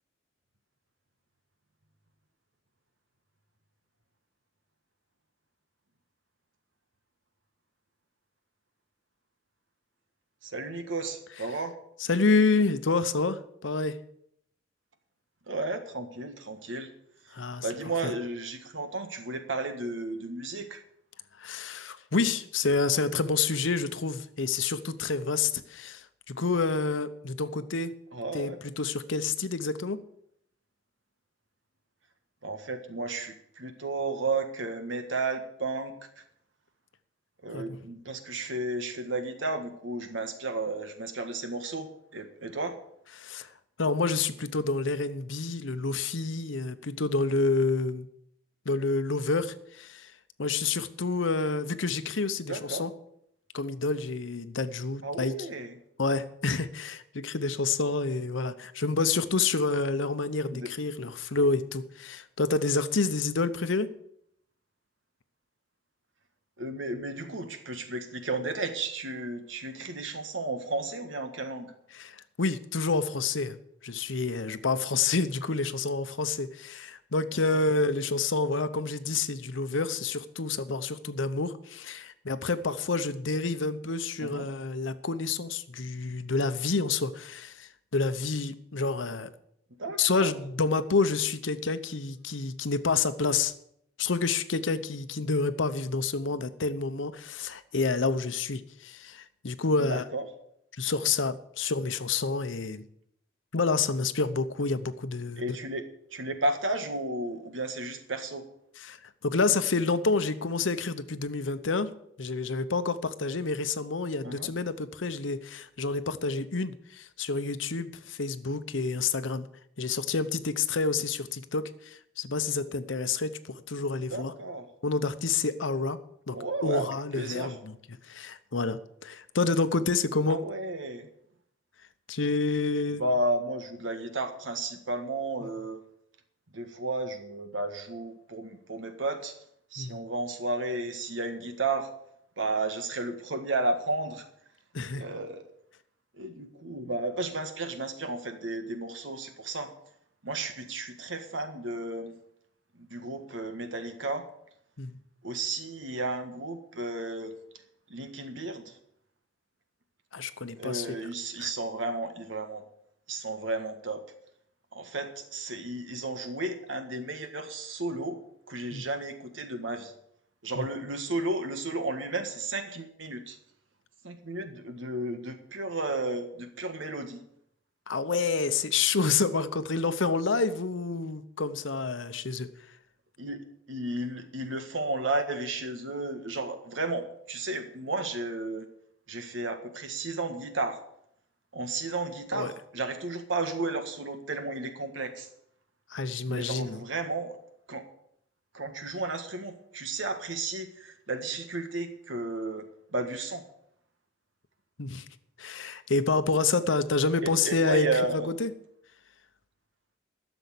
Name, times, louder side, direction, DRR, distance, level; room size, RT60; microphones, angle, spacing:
voice 1, 10.4-11.7 15.5-16.9 17.6-20.8 28.1-28.6 32.4-35.9 37.4-42.8 52.5-52.8 55.0-55.7 60.5-60.7 66.6-71.7 84.2-84.5 89.8-90.4 99.8-100.2 105.4-105.8 106.1-108.4 114.2-114.5 124.0-124.7 126.3-126.9 127.1-127.5 130.3-131.1 133.0-135.8 136.5-139.4 139.7-141.9 142.4-144.3 145.0-145.4 146.2-149.7 150.2-152.1 152.8-154.3 155.2-157.4 157.9-158.8 160.6-162.6 163.1-164.0 164.7-168.2 168.5-169.9 170.4-173.4 174.0-177.2 183.2-188.7 189.1-190.8 191.5-195.3 196.3-197.4 197.7-197.8 198.5-203.4 207.2-208.3, right 2 dB, 90° right, 8 dB, 1.6 m, -33 dB
voice 2, 12.1-14.0 17.3-17.7 18.0-18.1 21.4-27.9 28.3-30.0 37.5-37.8 43.2-43.5 43.8-48.1 48.7-50.1 50.4-52.9 53.5-55.3 56.0-63.9 71.9-73.6 73.8-89.3 90.0-93.5 94.0-100.0 100.8-102.8 103.5-105.6 108.8-109.0 109.2-111.9 112.2-119.5 119.8-124.3 124.8-126.0 126.3-126.4 126.6-127.7 128.1-130.4 132.1-133.0 139.8-140.0 144.7-145.0 154.8-155.0 160.1-161.0 161.4-161.5 168.7-168.8 170.6-170.7 177.9-182.5 192.3-192.5 195.9-196.8 204.8-205.1 205.4-207.9 208.2-208.5, left 4 dB, 85° left, 12 dB, 0.9 m, -28 dB
12.0 x 7.1 x 8.3 m, 0.73 s
head